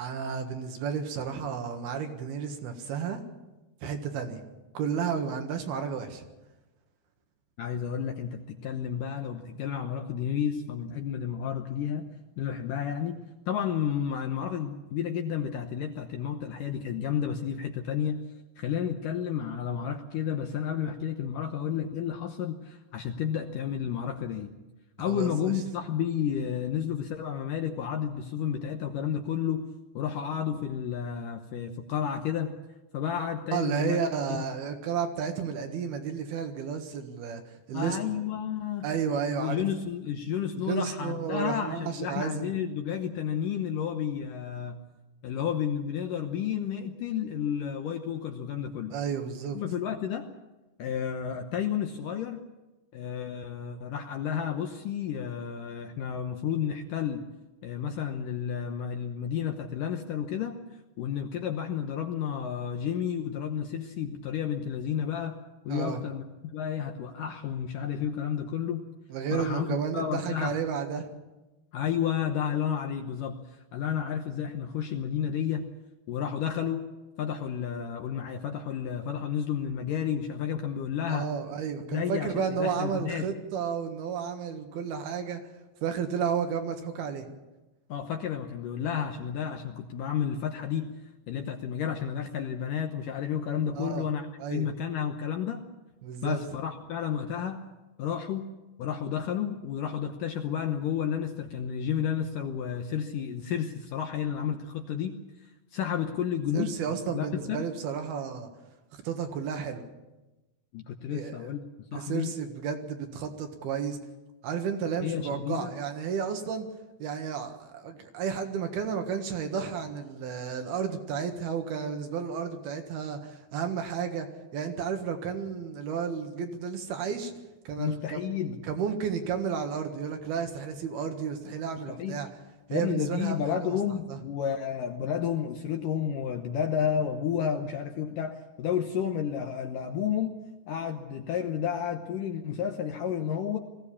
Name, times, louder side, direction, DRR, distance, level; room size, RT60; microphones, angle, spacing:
voice 1, 0.0-3.2 3.8-4.4 4.7-6.2 25.1-25.5 33.5-38.0 38.8-39.6 40.5-42.5 48.9-49.6 65.7-66.0 69.1-71.1 81.1-85.4 85.8-87.3 93.7-94.1 94.4-94.7 96.0-96.4 106.5-108.5 109.0-109.8 111.1-111.5 111.9-114.0 114.4-116.7 117.0-127.3 127.6-128.2 128.6-132.3 132.7-133.8 134.1-134.2, right 7 dB, 70° right, 5 dB, 3.4 m, -32 dB
voice 2, 7.6-12.1 12.4-13.2 13.5-18.2 18.6-24.5 25.0-29.7 30.0-32.5 32.9-34.0 34.3-34.4 37.7-38.9 39.4-44.8 45.2-48.9 49.5-50.3 50.8-52.4 52.9-57.2 57.6-60.6 61.0-65.4 65.7-68.8 69.3-69.7 69.9-70.6 71.7-73.4 73.7-75.7 76.1-76.9 77.2-81.3 81.9-83.3 87.9-90.9 91.3-95.6 96.2-97.6 98.0-98.5 98.8-105.2 105.7-107.7 110.7-111.6 111.9-112.3 115.0-115.7 127.8-128.6 131.9-132.2 132.7-140.4 140.7-143.6, left 8 dB, 70° left, 5 dB, 2.1 m, -31 dB
21.0 x 16.0 x 8.5 m, 1.1 s
omnidirectional pair, 4.9 m